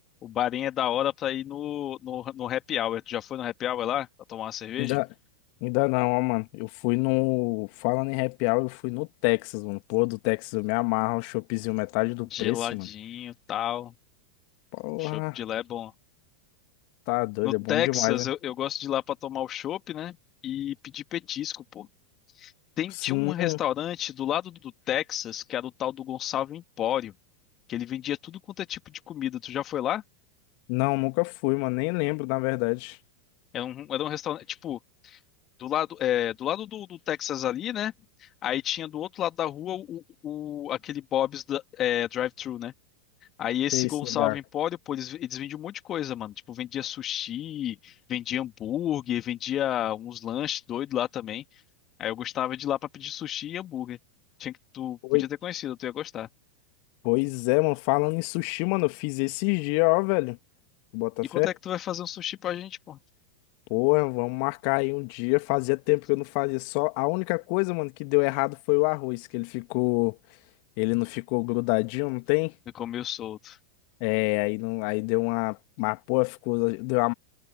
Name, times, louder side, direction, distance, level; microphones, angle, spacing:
voice 1, 0.2-5.0 12.3-13.9 15.0-15.9 17.4-20.2 20.4-21.9 22.4-27.1 27.7-30.0 33.5-35.2 35.6-37.9 38.2-42.7 43.4-51.4 52.0-54.0 54.4-56.3 61.3-63.0 72.8-73.6, left 11 dB, 30° left, 2.8 m, -31 dB
voice 2, 5.6-12.9 14.7-15.4 17.1-18.2 23.1-23.6 30.7-33.0 43.7-44.4 55.0-55.3 57.0-60.4 60.9-61.5 63.7-70.2 70.8-72.5 74.0-77.1, left 40 dB or more, 45° left, 2.4 m, -26 dB
figure-of-eight pair, 90°, 0 cm